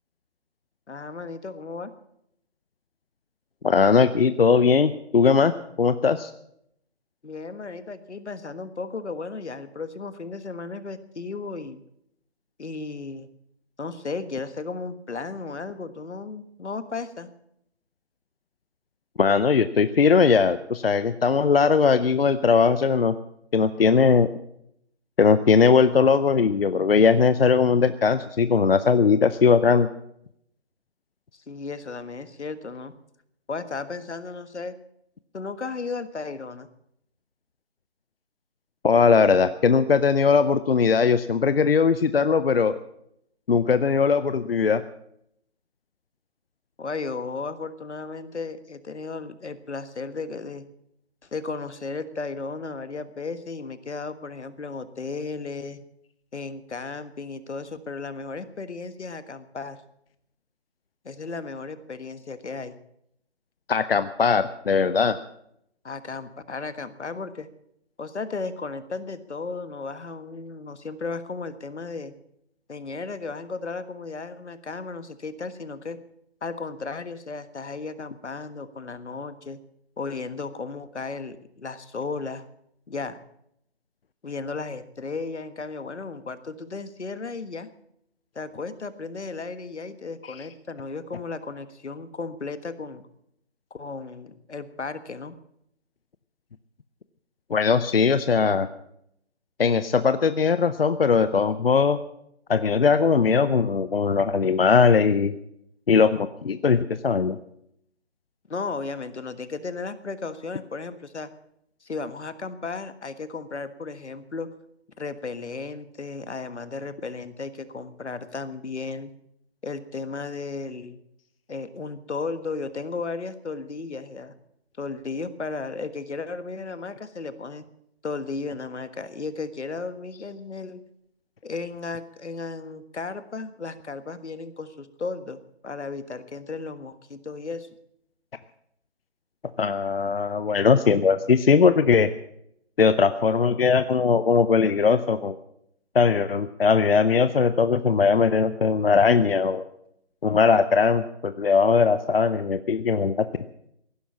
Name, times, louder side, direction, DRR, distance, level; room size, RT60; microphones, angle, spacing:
voice 1, 0.9-1.9 7.2-11.8 12.6-13.3 13.8-17.3 31.3-32.9 33.5-34.7 35.3-36.7 39.3-39.4 46.8-50.7 51.2-55.8 56.3-59.8 61.0-62.7 65.8-67.5 68.0-72.1 72.7-76.0 76.4-79.6 80.0-82.4 82.9-83.2 84.2-87.7 88.3-93.1 93.7-95.4 108.5-111.3 111.8-114.5 115.0-119.1 119.6-121.0 121.5-124.3 124.8-127.6 128.0-130.8 131.4-137.7, left 4 dB, 85° left, 12 dB, 1.6 m, -34 dB
voice 2, 3.6-5.5 5.8-6.3 19.2-23.1 23.5-24.3 25.2-29.9 38.8-42.8 43.5-44.8 63.7-65.2 97.5-98.7 99.6-102.0 102.5-105.3 105.9-107.4 139.6-142.1 142.8-145.4 145.9-149.6 150.2-153.3, left 5 dB, 60° left, 13 dB, 0.7 m, -20 dB
16.0 x 11.5 x 7.2 m, 0.75 s
hypercardioid pair, 175°, 34 cm